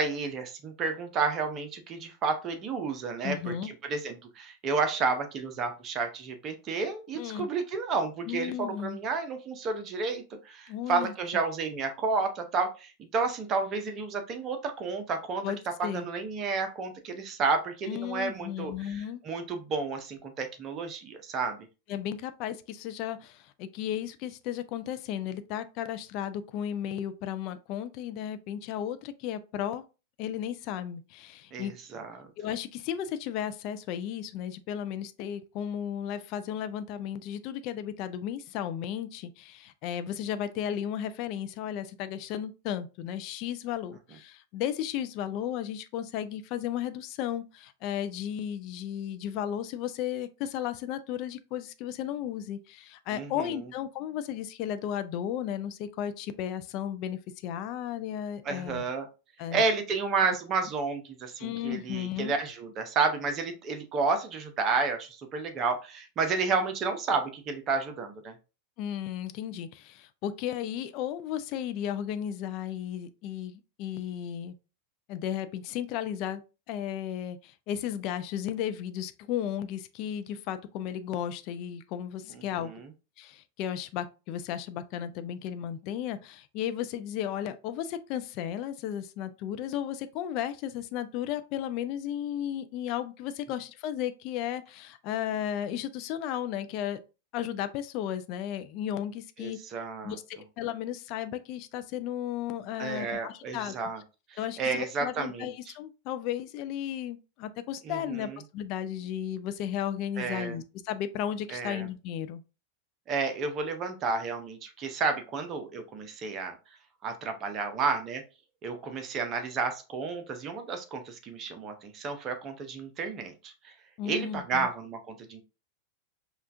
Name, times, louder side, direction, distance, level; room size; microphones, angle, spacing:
voice 1, 0.0-15.4 15.8-21.7 31.5-32.3 53.1-53.7 58.4-59.1 59.5-68.3 82.3-82.9 99.4-100.2 102.8-104.0 104.3-105.5 107.8-108.4 110.2-110.6 111.5-111.9 113.1-116.5 117.0-118.2 118.6-123.7 124.0-125.4, right 4 dB, 30° right, 0.8 m, -31 dB
voice 2, 3.2-3.7 7.1-7.5 8.3-9.0 10.7-11.1 15.4-16.1 17.9-19.2 21.9-29.8 30.2-31.7 32.4-58.9 59.4-59.6 61.4-62.3 68.8-74.5 75.1-76.4 76.7-82.7 83.2-97.0 97.3-99.6 100.0-103.8 104.4-112.4 124.0-124.7, left 10 dB, 40° left, 0.4 m, -34 dB
5.3 x 2.4 x 2.5 m
figure-of-eight pair, 90°, 0 cm